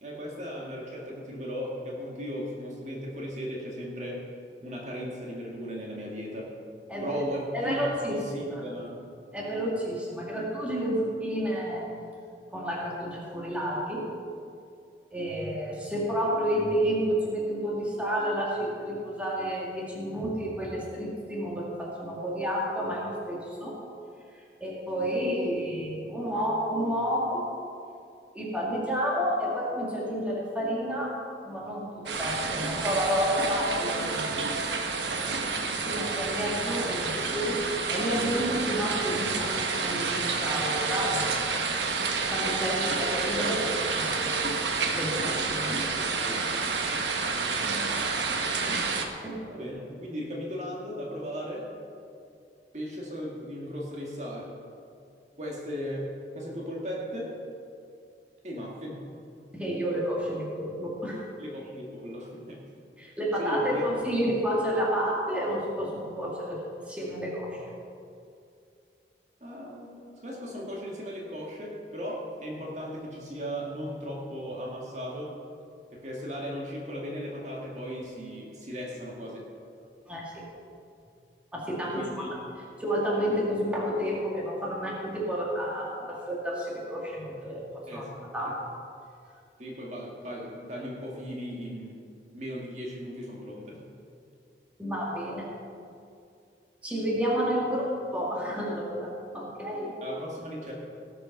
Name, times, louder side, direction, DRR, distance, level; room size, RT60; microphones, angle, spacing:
voice 1, 0.0-4.3 4.6-6.5 7.0-7.8 8.1-9.0 44.9-45.0 45.7-46.7 49.5-51.7 52.7-54.5 55.4-57.4 58.4-59.0 61.4-62.6 63.4-63.8 64.1-64.3 69.4-70.0 70.2-75.4 75.9-79.5 82.0-82.3 87.9-88.5 89.6-92.0 92.3-93.8 100.0-100.7, equal, 40° right, -3 dB, 1.9 m, -37 dB
voice 2, 7.5-8.6 9.3-11.9 12.5-14.0 15.1-23.8 24.3-27.5 28.3-31.1 31.4-34.4 35.8-37.6 37.9-41.4 42.3-44.5 44.9-45.7 48.7-48.9 49.2-49.4 59.5-61.3 63.0-66.6 66.9-67.8 80.1-80.4 81.5-82.3 82.8-88.0 88.3-88.6 94.8-95.5 96.8-99.9, equal, 5° right, -5 dB, 2.2 m, -30 dB
sound 1, 32.1-49.1, right 4 dB, 85° right, 1.1 m, -29 dB
18.5 x 6.9 x 5.9 m, 2.5 s
head